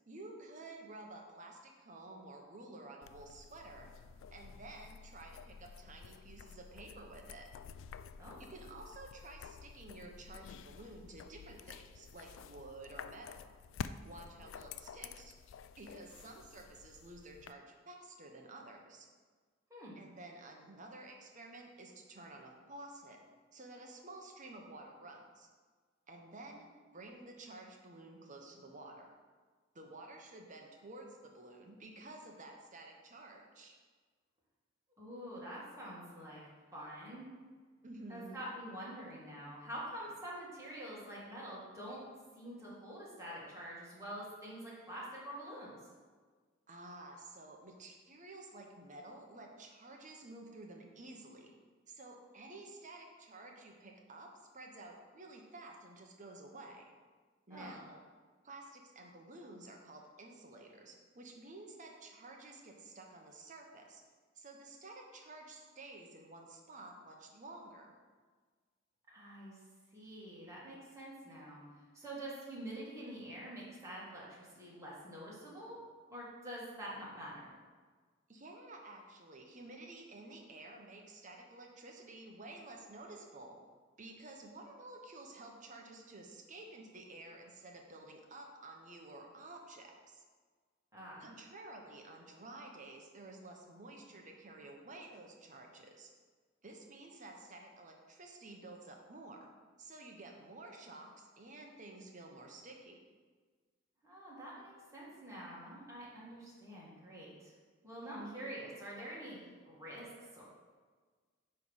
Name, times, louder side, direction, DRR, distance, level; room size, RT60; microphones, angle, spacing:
voice 1, 0.1-3.9 4.3-7.5 8.4-13.4 14.0-15.3 15.8-19.1 20.0-23.2 23.5-25.5 26.1-26.7 26.9-29.2 29.7-33.8 37.8-38.4 46.7-51.5 51.9-54.3 54.5-56.8 57.5-58.0 58.4-64.0 64.3-68.0 78.3-83.6 84.0-90.2 91.2-96.1 96.6-99.5 99.8-103.0 108.0-108.4, right 2 dB, 40° right, 2 dB, 1.0 m, -52 dB
sound 1, 3.0-17.5, left 7 dB, 75° left, 0.3 m, -51 dB
voice 2, 35.0-36.4 36.7-37.3 38.1-42.0 42.4-45.7 57.5-57.7 69.1-69.6 69.9-71.6 71.9-75.8 76.1-77.5 90.9-91.3 104.0-107.5 107.8-110.4, right 1 dB, 15° right, -6 dB, 2.1 m, -46 dB
9.1 x 3.4 x 5.5 m, 1.5 s
head